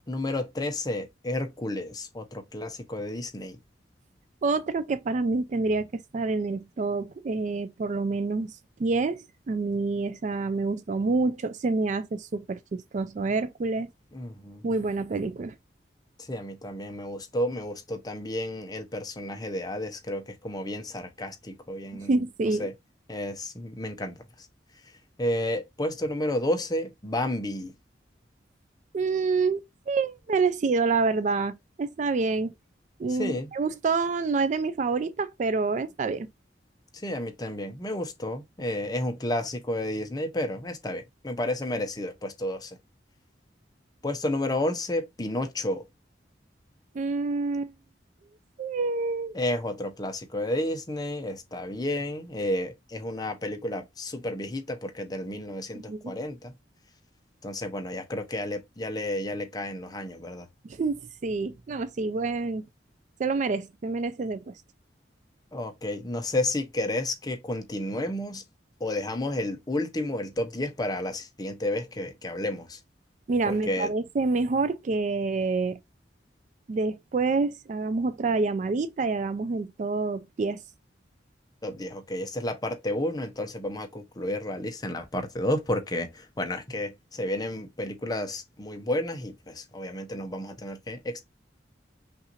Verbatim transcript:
Número trece, Hércules, otro clásico de Disney. Otro que para mí tendría que estar en el top eh, por lo menos diez. A mí esa me gustó mucho. Se me hace súper chistoso Hércules. Ujú. Muy buena película. Sí, a mí también me gustó. Me gustó también el personaje de Hades. Creo que es como bien sarcástico, bien, no Sí. sé, es, me encanta más. Eh, puesto número doce, Bambi. Mm, sí, merecido, la verdad. Está bien. Mm, Sí, me gustó, no es de mis favoritas, pero está bien. sí, a mí también. Me gustó. Eh, es un clásico de Disney, pero está bien. Me parece merecido el puesto doce. Puesto número once, Pinocho. Mm, Es otro clásico de Disney, está bien. Eh, es una película súper viejita porque es del mil novecientos sí. cuarenta. Entonces, bueno, ya creo que ya le, ya le, ya le caen los años, ¿verdad? Sí, no, sí, bueno, se lo merece, se merece ese puesto. Ok, no sé si querés que continuemos o dejamos el último, el top diez para la siguiente vez que, que hablemos. Mira, me Porque, parece mejor que después hagamos otra llamadita y hagamos el top diez. top diez, ok, esta es la parte uno, entonces vamos a concluir la lista en la parte dos porque, bueno, es que se vienen películas muy buenas y pues obviamente nos vamos a tener que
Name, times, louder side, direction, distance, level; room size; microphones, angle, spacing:
voice 1, 0.1-3.6 14.1-14.6 16.2-22.2 22.6-22.7 23.1-24.5 25.2-27.7 33.1-33.5 36.9-42.8 44.0-45.9 49.3-56.5 57.4-60.5 65.5-68.4 68.8-72.8 73.5-73.9 81.6-91.2, left 1 dB, 20° left, 0.7 m, -31 dB
voice 2, 4.4-8.5 8.8-13.9 14.6-15.5 21.9-22.7 28.9-32.5 33.0-36.3 46.9-47.7 48.6-49.3 55.7-56.1 60.6-62.6 63.2-64.5 73.3-75.8 76.7-80.6, right 3 dB, 40° right, 0.3 m, -27 dB
5.6 x 2.5 x 2.8 m
head